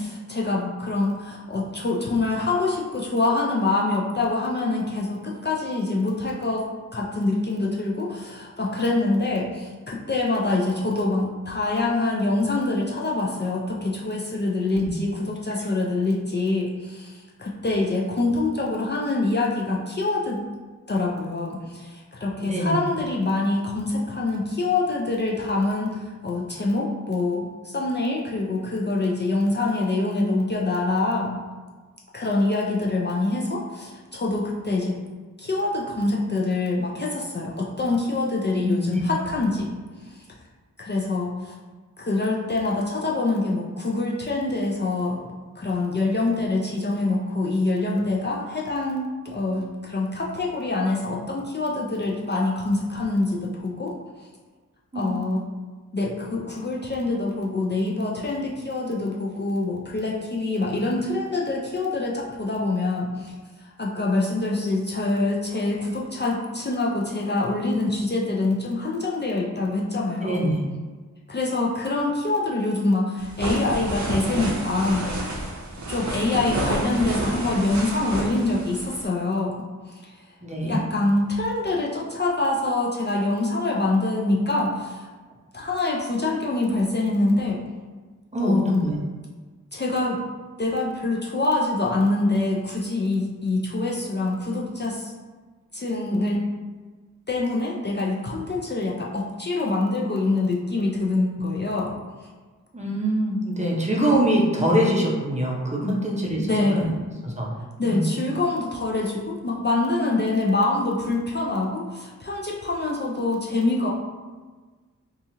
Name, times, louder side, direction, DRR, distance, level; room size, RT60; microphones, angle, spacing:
voice 1, 0.3-20.4 20.9-31.3 32.1-35.0 35.4-39.7 40.0-40.1 40.8-41.5 42.0-45.2 45.6-54.0 54.9-55.5 55.9-63.3 63.6-70.5 71.3-75.1 75.9-79.6 79.9-80.0 80.6-85.1 85.5-87.6 88.4-88.9 89.7-90.2 90.6-95.1 95.7-96.5 97.3-101.9 105.8-106.0 106.4-107.0 107.8-113.9, left 2 dB, 35° left, -3 dB, 0.4 m, -25 dB
voice 2, 22.4-22.8 38.6-39.0 54.9-55.2 70.2-70.6 80.4-80.8 88.3-89.0 102.7-106.9 107.2-107.5 107.9-108.1, right 1 dB, 20° right, -3 dB, 0.6 m, -24 dB
sound 1, 73.2-79.1, right 2 dB, 60° right, 0.6 m, -30 dB
2.8 x 2.4 x 2.7 m, 1.4 s
wide cardioid pair, 55°, 31 cm